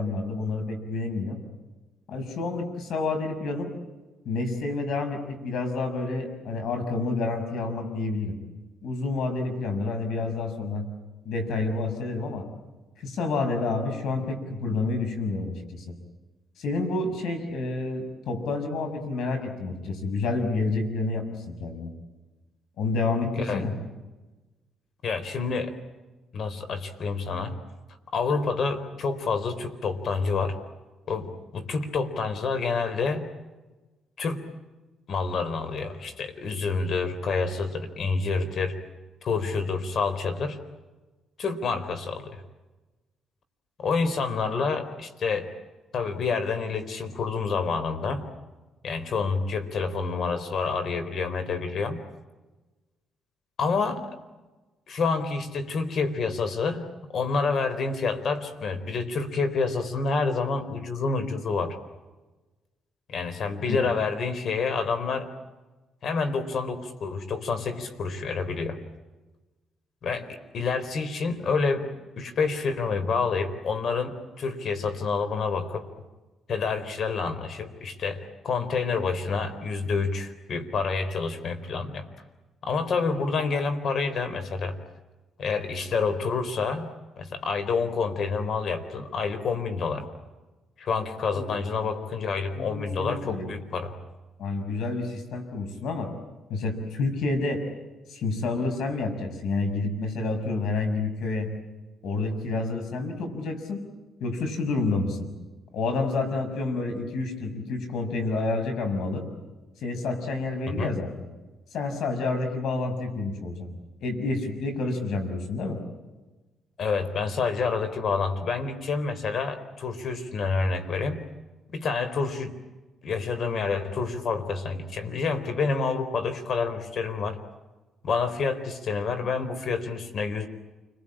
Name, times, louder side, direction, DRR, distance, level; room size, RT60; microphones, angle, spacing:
voice 1, 0.0-1.4 2.1-3.7 4.2-8.3 8.8-10.9 11.2-12.5 13.0-15.8 16.6-21.9 22.8-23.7 63.7-63.8 91.3-91.5 92.6-93.5 94.4-96.1 96.5-97.6 98.1-101.5 102.0-103.8 104.2-105.3 105.7-109.3 109.8-111.1 111.7-113.7 114.0-115.8, left 3 dB, 75° left, 7 dB, 6.5 m, -29 dB
voice 2, 25.0-25.7 26.3-27.5 28.1-30.6 31.1-33.3 34.2-34.4 35.1-38.8 39.2-40.6 41.4-42.4 43.8-45.5 45.9-48.2 48.8-52.0 53.6-54.1 54.9-61.8 63.1-65.3 66.0-68.8 70.0-71.9 72.2-75.8 76.5-82.1 82.6-84.8 85.4-86.9 87.2-90.1 90.8-93.9 110.8-110.9 116.8-121.2 121.7-122.6 123.0-127.4 128.0-130.5, left 4 dB, 60° left, 11 dB, 4.0 m, -28 dB
29.5 x 22.5 x 8.8 m, 1.2 s
cardioid pair, 90°, 0 cm